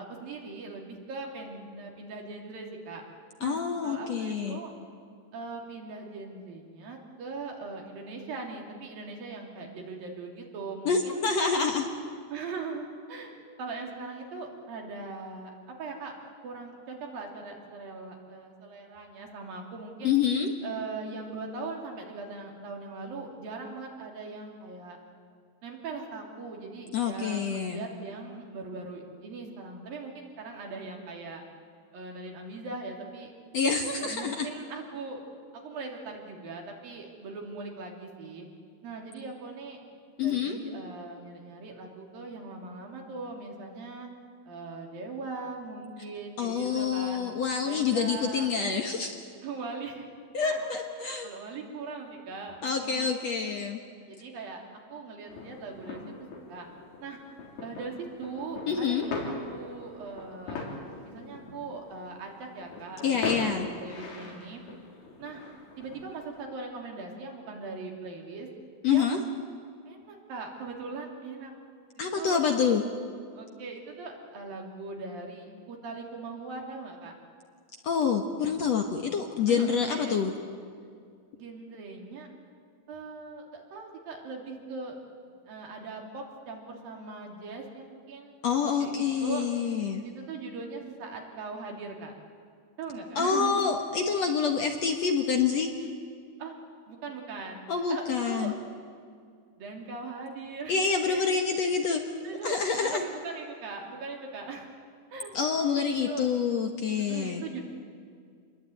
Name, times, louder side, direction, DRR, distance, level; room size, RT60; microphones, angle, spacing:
voice 1, 0.0-3.1 3.4-4.7 5.3-11.2 12.3-16.1 16.4-20.2 20.6-25.0 25.6-31.4 31.9-33.3 34.0-35.2 35.5-38.5 38.8-39.8 40.2-44.1 44.5-47.3 47.6-48.5 49.4-50.1 50.4-50.7 51.0-53.1 54.1-56.0 56.5-56.7 57.0-57.2 57.6-60.6 61.0-64.6 65.2-65.4 65.8-68.5 68.9-69.1 69.9-71.5 72.0-72.5 73.3-77.1 79.5-80.3 81.4-82.3 82.9-85.0 85.5-88.3 88.8-89.4 90.0-92.1 92.8-93.6 96.4-96.5 96.9-98.5 99.6-100.8 101.1-101.3 102.2-104.7 105.1-105.4 106.0-106.3 107.0-107.6, right 4 dB, 70° right, 1 dB, 4.8 m, -40 dB
voice 2, 3.4-4.6 10.9-11.9 20.0-20.5 26.9-27.8 33.5-34.5 40.2-40.6 46.4-49.2 50.3-51.3 52.6-53.8 58.7-59.1 63.0-63.7 68.8-69.2 72.0-72.8 77.8-80.3 88.4-90.0 93.2-95.9 97.7-98.5 100.7-102.0 102.4-103.0 105.3-107.4, left 6 dB, 60° left, 4 dB, 2.0 m, -27 dB
sound 1, 55.3-66.4, left 3 dB, 85° left, 5.9 m, -40 dB
28.5 x 21.5 x 9.3 m, 2.2 s
omnidirectional pair, 4.3 m